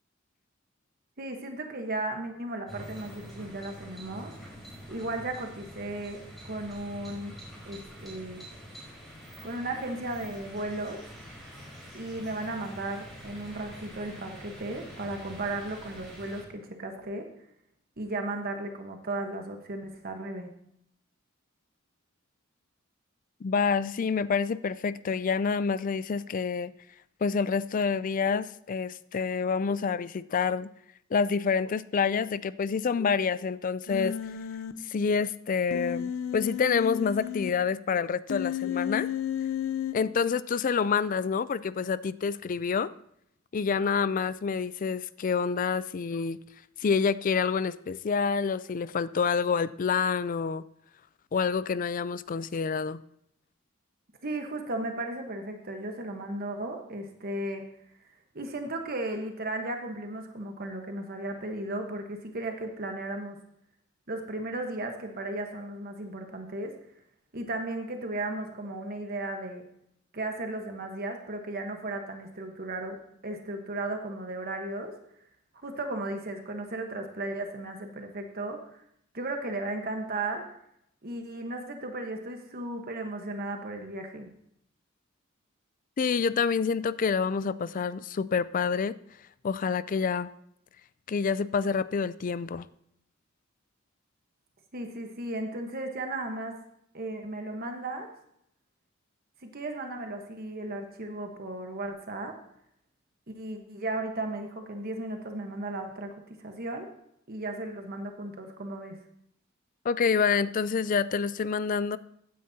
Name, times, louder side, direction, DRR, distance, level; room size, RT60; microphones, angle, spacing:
voice 1, 1.2-4.3 4.9-6.2 6.5-7.3 7.7-8.4 9.4-11.0 11.9-17.3 18.0-20.5 54.2-57.6 58.3-63.4 64.1-66.7 67.3-69.6 70.1-73.0 73.2-74.9 75.6-78.8 79.1-80.4 81.0-84.3 94.7-96.5 96.9-98.1 99.4-102.3 103.3-106.9 107.3-109.0, right 2 dB, 50° right, 4 dB, 1.2 m, -35 dB
sound 1, 2.7-16.4, equal, ahead, 4.5 m, -46 dB
voice 2, 23.4-26.7 27.2-30.7 31.1-34.2 34.9-39.1 39.9-42.9 43.5-46.4 46.8-50.6 51.3-53.0 86.0-88.9 89.4-90.3 91.1-92.7 109.9-112.0, left 5 dB, 40° left, 16 dB, 0.4 m, -27 dB
Human voice, 33.9-34.7 35.7-37.5 38.3-39.9, left 9 dB, 85° left, 0.7 m, -32 dB
15.5 x 9.4 x 2.8 m, 0.74 s
head